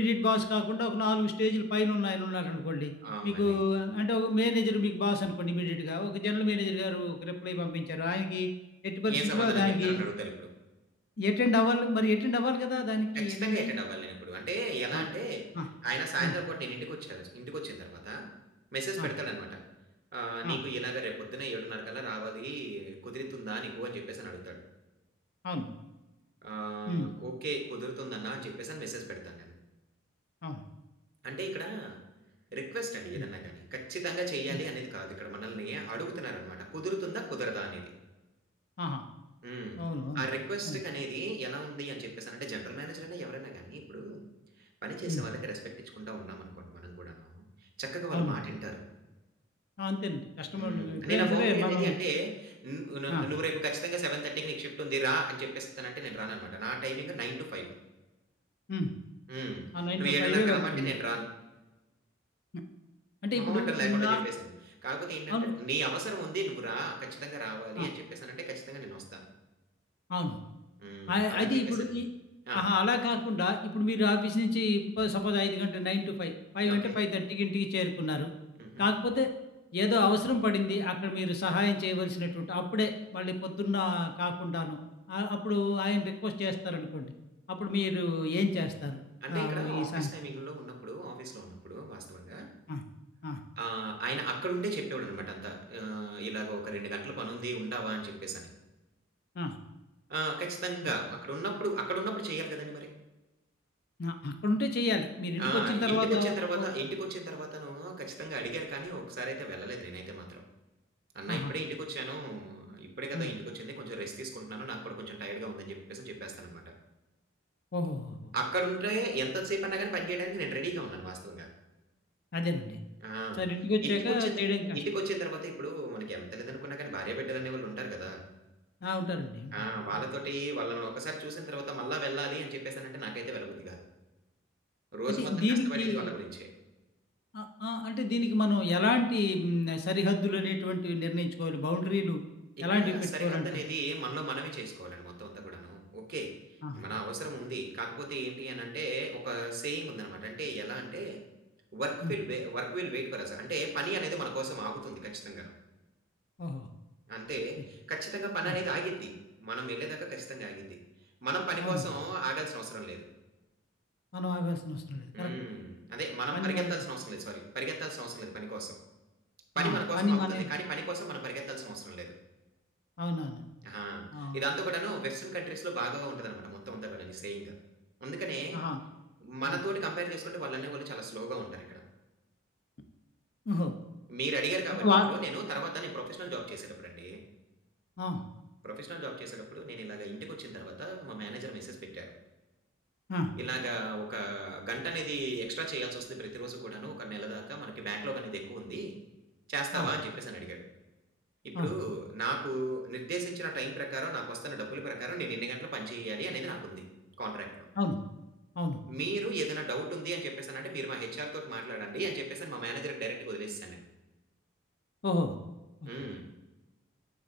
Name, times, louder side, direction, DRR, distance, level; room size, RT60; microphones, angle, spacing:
voice 1, 0.0-2.9 3.2-8.5 8.8-10.0 11.2-13.7 14.9-15.1 15.5-15.7 16.2-16.3 19.0-19.1 20.4-20.6 25.4-25.7 26.9-27.1 30.4-30.6 33.2-33.3 34.5-34.6 38.8-39.0 39.8-40.3 40.7-40.8 45.1-45.2 48.1-48.4 49.8-51.9 53.1-53.3 58.7-58.9 59.7-60.9 63.2-64.2 65.3-65.5 67.8-67.9 70.1-70.4 71.1-72.1 72.5-78.3 78.8-79.3 79.7-84.8 85.1-87.1 87.5-89.0 89.3-90.1 92.7-92.8 93.2-93.4 99.4-99.6 104.0-106.7 111.3-111.5 113.1-113.3 117.7-118.3 122.3-122.8 123.4-124.8 128.8-129.7 135.2-136.1 137.3-142.2 142.6-143.6 146.6-146.8 152.0-152.1 156.4-156.7 158.5-158.6 161.6-161.8 164.1-165.3 166.3-166.8 169.6-170.5 173.0-173.4 174.1-174.4 178.5-178.8 179.5-179.6 183.5-183.7 184.8-185.1 188.0-188.2 193.1-193.3 199.7-199.9 201.5-201.7 207.8-208.0 208.6-208.8 215.0-215.4, left 3 dB, 50° left, 7 dB, 0.5 m, -30 dB
voice 2, 3.0-3.6 9.1-10.5 13.1-15.4 15.8-18.2 18.7-19.6 20.1-24.6 26.4-29.5 31.2-32.0 32.5-37.8 39.4-39.8 40.1-44.2 44.6-47.4 47.8-48.8 50.5-57.7 59.3-59.7 60.0-61.3 63.3-69.3 70.8-72.0 72.5-72.6 76.6-77.0 78.6-78.9 89.2-92.5 93.6-98.5 100.1-102.9 105.4-110.4 111.1-116.6 118.3-121.5 123.0-123.4 123.8-124.4 124.7-128.2 129.5-133.8 134.9-136.5 142.6-146.3 146.8-151.2 151.7-155.5 157.1-159.1 159.4-160.8 161.2-163.1 165.1-168.8 169.6-172.1 173.6-177.5 178.0-178.6 179.2-181.8 184.1-187.2 188.6-192.1 193.4-199.0 199.5-200.6 201.4-206.8 207.2-207.6 208.9-213.8 215.9-216.3, right 2 dB, 50° right, 3 dB, 0.9 m, -36 dB
9.3 x 4.2 x 2.6 m, 1.0 s
head